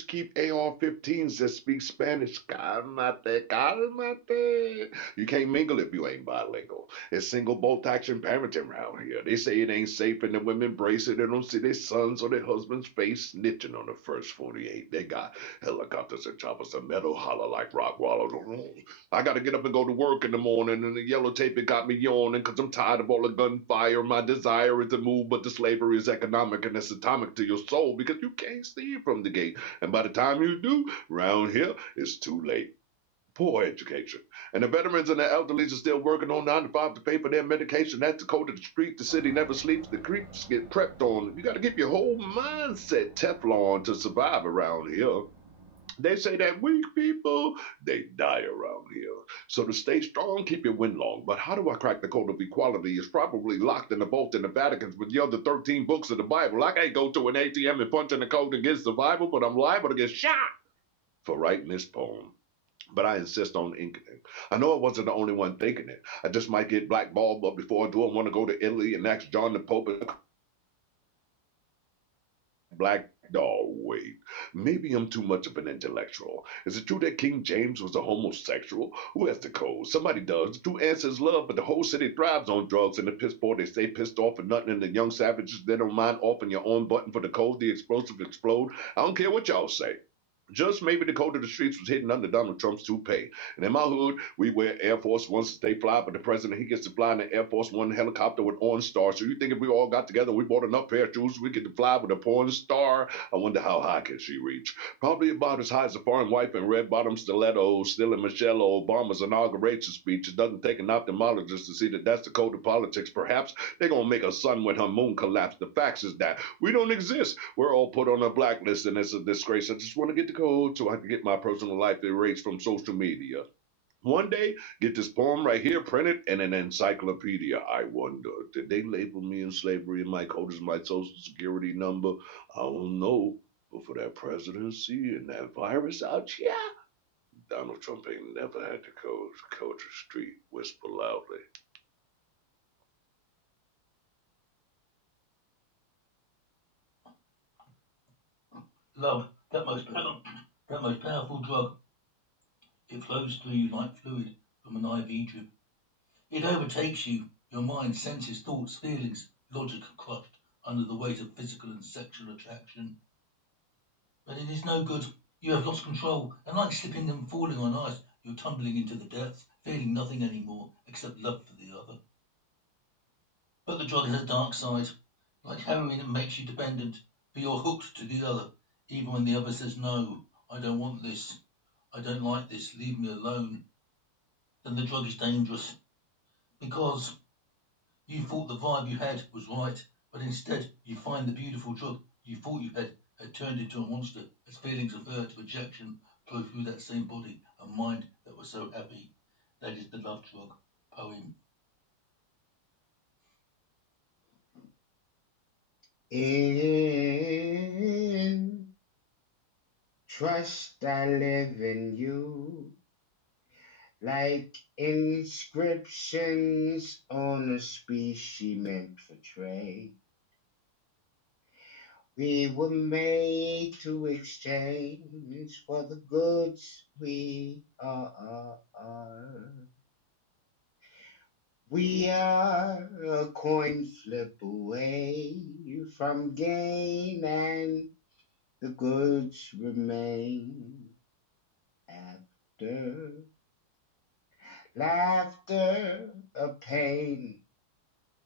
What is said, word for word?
keep A R fifteens that speak Spanish. Cálmate, cálmate. You can't mingle if you ain't bilingual. It's single bolt action parenting around here. They say it ain't safe and the women brace it. They don't see their sons or their husband's face snitching on the first forty-eight. They got helicopters and choppers of metal holler like rock wallows. I gotta get up and go to work in the morning, and the yellow tape it got me yawning because I'm tired of all the gunfire. My desire is to move, but the slavery is economic and it's atomic to your soul because you can't see from the gate. And by the time you do, round here, it's too late. Poor education. And the veterans and the elderly are still working on nine to five to pay for their medication. That's the code of the street. The city never sleeps. The creeps get prepped on. You got to keep your whole mindset Teflon to survive around here. They say that weak people, they die around here. So to stay strong, keep your wind long. But how do I crack the code of equality? It's probably locked in the vault in the Vatican with the other thirteen books of the Bible. I can't go to an A T M and punch in the code and get survival, but I'm liable to get shot for writing this poem. But I insist on inking it. I know I wasn't the only one thinking it. I just might get blackballed, but before I do, I want to go to Italy and ask John the Pope and black dog. Wait, maybe I'm too much of an intellectual. Is it true that King James was a homosexual? Who has the code? Somebody does. The true answer is love, but the whole city thrives on drugs. And the piss poor, they stay pissed off for nothing. And the young savages, they don't mind offing your own button for the code. The explosive explode. I don't care what y'all say. Just maybe the code of the streets was hidden under Donald Trump's toupee. And in my hood, we wear Air Force Ones to stay fly, but the president, he gets to fly in an Air Force One helicopter with orange stars. So you think if we all got together and we bought enough pair of shoes, we get to fly with a porn star? I wonder how high can she reach? Probably about as high as a foreign wife in red-bottom stilettos, still in Michelle Obama's inauguration speech. It doesn't take an ophthalmologist to see that that's the code of politics. Perhaps they're going to make a sun when her moon collapse. The facts is that we don't exist. We're all put on a blacklist, and it's a disgrace. I just want to get the code so I can get my personal life erased from social media. One day, get this poem right here printed in an encyclopedia. I wonder, did they label me in slavery and my code is my social security number? I don't know. But for that presidency and that virus out here, Donald Trump ain't never had the code. Culture Street, whisper loudly. Love, that most That most powerful drug. It flows through you like fluid from an I V drip. It overtakes you, your mind, senses, thoughts, feelings, logic are crushed under the weight of physical and sexual attraction. But it is no good. You have lost control, and like slipping and falling on ice, you're tumbling into the depths, feeling nothing anymore except love for the other. But the drug has a dark side. Like heroin, it makes you dependent, but you're hooked to the other, even when the other says no. I don't want this. I don't like this. Leave me alone. Then the drug is dangerous. Because you thought the vibe you had was right, but instead you find the beautiful drug you thought you had had turned into a monster as feelings of hurt, rejection flow through that same body and mind that was so happy. That is the love drug poem. In trust I live in you, like inscriptions on a specimen portray. We were made to exchange for the goods we are. We are a coin flip away from gain, and the goods remain after laughter, a pain,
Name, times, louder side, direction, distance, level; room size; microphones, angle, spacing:
voice 1, 0.0-32.7 33.4-45.2 46.0-60.5 61.3-62.3 62.9-70.1 72.7-73.0 73.3-90.0 90.5-123.5 124.0-133.3 133.7-136.7 137.5-141.4, right 10 dB, 80° right, 1.4 m, -28 dB
Aircraft, 39.1-45.9, right 3 dB, 60° right, 2.1 m, -49 dB
voice 2, 148.9-150.4 150.7-151.7 152.9-154.3 154.6-155.4 156.3-157.2 157.5-159.2 159.5-160.2 160.6-162.9 164.3-165.1 165.4-168.0 168.2-170.6 170.9-171.9 173.7-174.9 175.4-177.0 177.3-178.4 178.9-180.2 180.5-181.4 181.9-183.6 184.6-185.7 186.6-187.1 188.1-189.8 190.1-192.0 192.2-192.9 193.2-195.9 196.3-197.3 197.6-199.0 199.6-200.5 200.9-201.3, left 2 dB, 15° left, 1.2 m, -33 dB
voice 3, 206.1-208.6 210.1-212.7 213.6-214.4 214.8-219.9 221.6-229.6 230.9-231.2 231.7-237.9 238.6-240.9 241.9-242.2 242.6-243.2 244.4-247.3, left 5 dB, 70° left, 0.8 m, -31 dB
5.3 x 2.4 x 2.8 m
omnidirectional pair, 2.4 m